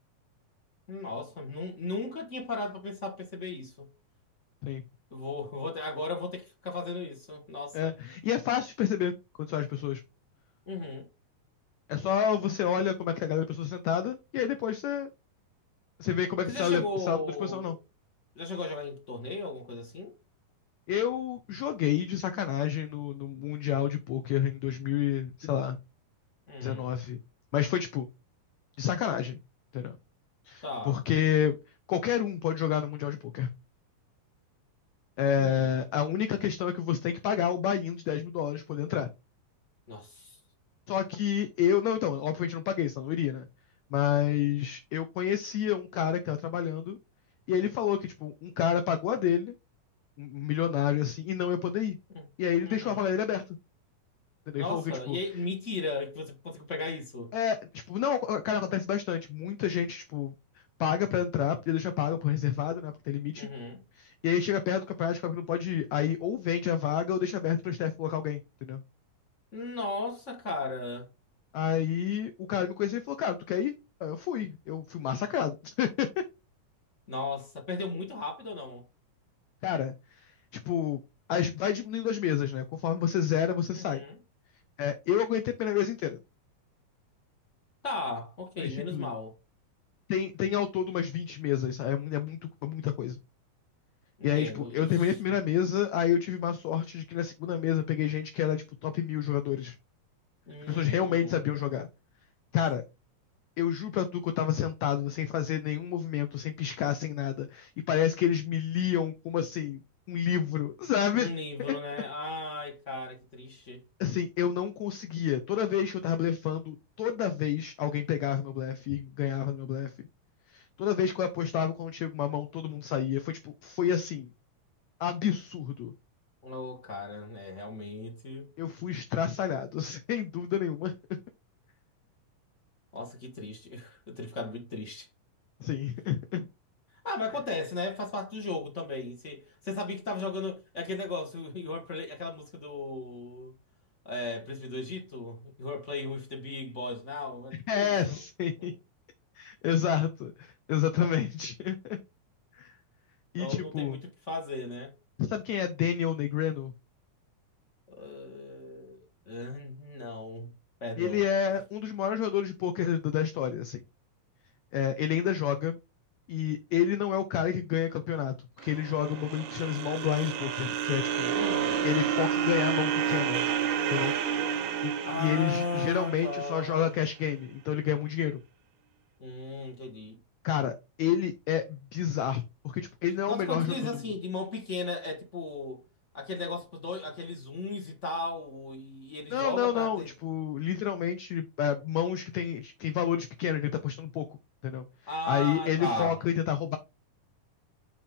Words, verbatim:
Nossa, nu- nunca tinha parado pra pensar, perceber isso. Sim. Vou, vou ter- agora eu vou ter que ficar fazendo isso. É, Nossa. e é fácil de perceber quando são as pessoas. Uhum. É só você olha como é que é a galera da pessoa sentada, e aí depois você, você vê como é que Você já se ela, se ela tá disposição ou chegou. não. Já chegou a jogar em torneio, alguma coisa assim? Eu joguei de sacanagem no, no Mundial de Poker em dois mil, e, sei lá, Uhum. dezenove. Mas foi tipo, de sacanagem, entendeu? Tá. Porque qualquer um pode jogar no Mundial de Poker. É, Hum. a única questão é que você tem que pagar o buy-in de dez mil dólares pra poder entrar. Nossa. Só que eu, não, então, obviamente não paguei, senão não iria, né? Mas eu conhecia um cara que tava trabalhando, e aí ele falou que, tipo, um cara pagou a dele, um milionário assim, e não ia poder ir. Hum. E aí ele deixou a vaga Uhum. dele aberta. Entendeu? Ele falou que, Nossa, e tipo, aí, mentira que você conseguiu pegar isso. é, tipo, não, cara, acontece bastante. Muita gente, tipo, paga pra entrar, porque deixa paga por reservado, né? Porque tem limite. Uhum. E aí chega perto do campeonato, o cara não pode ir. Aí ou vende a vaga ou deixa aberto pro staff colocar alguém, entendeu? Nossa, cara. Aí o cara me conheceu e falou, cara, tu quer ir? Aí eu fui. Eu fui massacrado. Nossa, perdeu muito rápido ou não? Cara, tipo, as, vai diminuindo as mesas, né? Conforme você zera, você sai. Uhum. É, eu aguentei a primeira mesa inteira. Tá, ok, Mas, menos tipo, mal. tem, tem ao todo umas vinte mesas, sabe? É, é muito, é muita coisa. E aí, tipo, Entendo. eu terminei a Ixi. primeira mesa, aí eu tive má sorte de que na segunda mesa eu peguei gente que era, tipo, top mil jogadores. As pessoas realmente sabiam Hum. jogar. Cara, eu juro pra tu que eu tava sentado, sem fazer nenhum movimento, sem piscar, sem nada. E parece que eles me liam como, assim, um livro, Um sabe? livro, né? Ai, cara, que triste. Assim, eu não conseguia. Toda vez que eu tava blefando, toda vez alguém pegava meu blefe e ganhava meu blefe. Toda vez que eu apostava, quando tinha uma mão, todo mundo saía. Foi, tipo, foi assim, absurdo. Ô, cara, é realmente. Eu fui estraçalhado, sem dúvida nenhuma. Nossa, que triste. Eu teria ficado muito triste. Sim. Ah, mas acontece, né? Faz parte do jogo também. Você, você sabia que tava jogando aquele negócio, you are play- aquela música do é, Príncipe do Egito? You are playing with the big boys now. É tipo É, isso. sim. Exato. Exatamente. E, Então não tem tipo, muito o que fazer, né? sabe quem é Daniel Negreanu? Ah, ah, não, Ele perdão. é um dos maiores jogadores de pôquer da da história, assim. É, ele ainda joga. E ele não é o cara que ganha campeonato. Porque ele joga um bagulho que se chama Small Blind Poker. Que é tipo, ele foca em ganhar mão pequena. Entendeu? E, e ele Ah, geralmente só tá. joga cash game. Então ele ganha muito dinheiro. Hum, entendi. Cara, ele é bizarro. Porque, tipo, ele não é o Nossa, melhor quando tu diz jogador do assim, mundo. de mão pequena, é tipo aquele negócio pros dois, aqueles zooms e tal, e ele Não, joga não, pra não. ter. Tipo, literalmente, é, mãos que tem, tem valores pequenos, que ele tá apostando pouco, entendeu? Aí Ah, ele foca tá. em tentar roubar.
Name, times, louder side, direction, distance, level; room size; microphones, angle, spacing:
voice 1, 0.9-3.9 5.1-7.8 10.7-11.1 16.5-17.7 18.3-20.1 26.5-26.9 30.6-31.0 35.4-35.7 39.9-40.4 52.1-52.2 52.6-53.0 54.6-57.3 63.3-63.8 69.5-71.1 77.1-78.8 83.7-84.2 87.8-89.3 94.2-95.1 100.5-101.4 111.1-113.8 126.4-128.5 132.9-135.1 137.0-143.5 144.0-148.2 148.6-148.7 153.4-154.0 154.3-154.9 157.9-160.5 160.8-161.2 171.3-171.9 175.0-176.9 179.2-180.2 183.3-185.8 186.1-190.1 195.1-196.2, left 3 dB, 60° left, 0.7 m, -36 dB
voice 2, 7.7-9.1 9.4-10.0 11.9-15.1 16.0-17.8 20.9-25.8 26.6-27.2 27.5-28.1 28.8-29.4 29.7-29.9 30.4-31.6 31.9-33.5 35.2-39.1 40.9-43.5 43.9-47.0 47.5-49.5 50.2-52.0 52.4-53.4 54.5-55.2 57.3-57.6 57.9-60.3 60.8-63.5 64.0-68.8 71.5-73.7 74.0-76.2 79.6-81.0 81.3-84.0 84.8-86.2 88.6-89.1 90.1-93.2 94.2-99.7 100.7-101.9 102.5-102.8 103.6-109.8 110.1-111.3 111.6-111.7 114.0-119.9 120.5-124.3 125.0-125.9 128.6-131.2 135.6-136.5 147.7-148.7 149.4-152.0 152.5-152.7 153.3-154.0 155.2-156.7 161.0-163.8 164.7-165.8 166.3-171.4 171.8-173.5 173.9-174.1 174.5-174.9 175.2-178.4 180.4-184.0 189.3-194.4 194.6-196.8, left 10 dB, 80° left, 1.6 m, -29 dB
sound 1, 168.6-176.9, right 8 dB, 75° right, 2.4 m, -30 dB
7.2 x 4.3 x 3.5 m
omnidirectional pair, 3.9 m